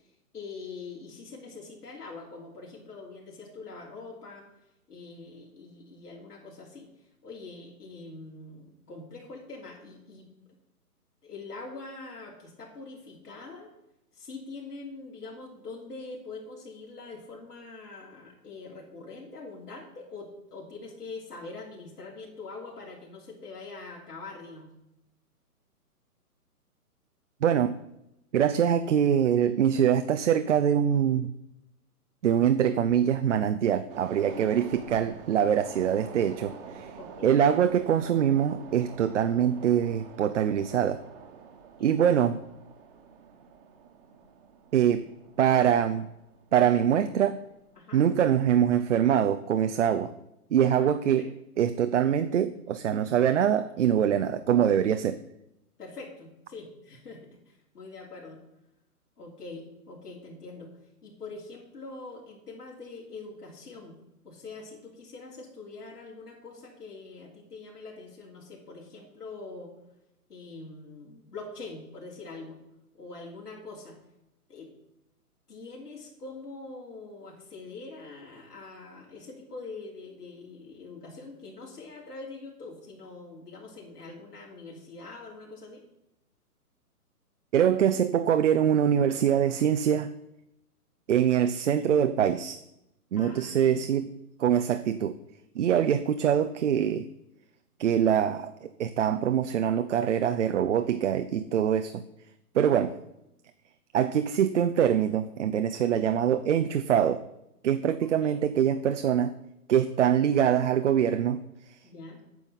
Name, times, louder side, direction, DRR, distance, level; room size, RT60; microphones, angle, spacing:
voice 1, 0.3-4.4 4.9-10.3 11.2-13.7 14.1-24.7 34.9-35.2 37.0-37.5 41.8-42.0 47.8-48.0 50.7-50.9 51.2-51.3 55.8-57.2 57.5-58.4 59.2-60.7 61.0-64.0 64.2-69.7 70.3-72.6 72.9-74.0 74.5-74.7 75.5-85.8 91.7-91.9 93.2-93.8 102.6-102.8 108.2-108.4 111.8-112.2, left 3 dB, 80° left, -3 dB, 3.5 m, -44 dB
voice 2, 27.4-27.8 28.3-31.3 32.2-36.9 37.2-41.0 41.8-42.4 44.7-45.1 45.4-46.1 46.5-47.4 47.9-50.1 50.5-51.3 51.6-55.2 87.5-90.1 91.1-92.6 93.1-94.1 94.4-95.2 95.6-97.1 97.8-102.0 102.5-102.9 103.9-107.2 107.6-109.3 109.7-111.4, right 9 dB, 50° right, 10 dB, 0.6 m, -24 dB
sound 1, 33.9-48.5 48.8-48.9, right 6 dB, 35° right, 1.4 m, -47 dB
9.2 x 5.5 x 8.1 m, 0.87 s
hypercardioid pair, 140°, 46 cm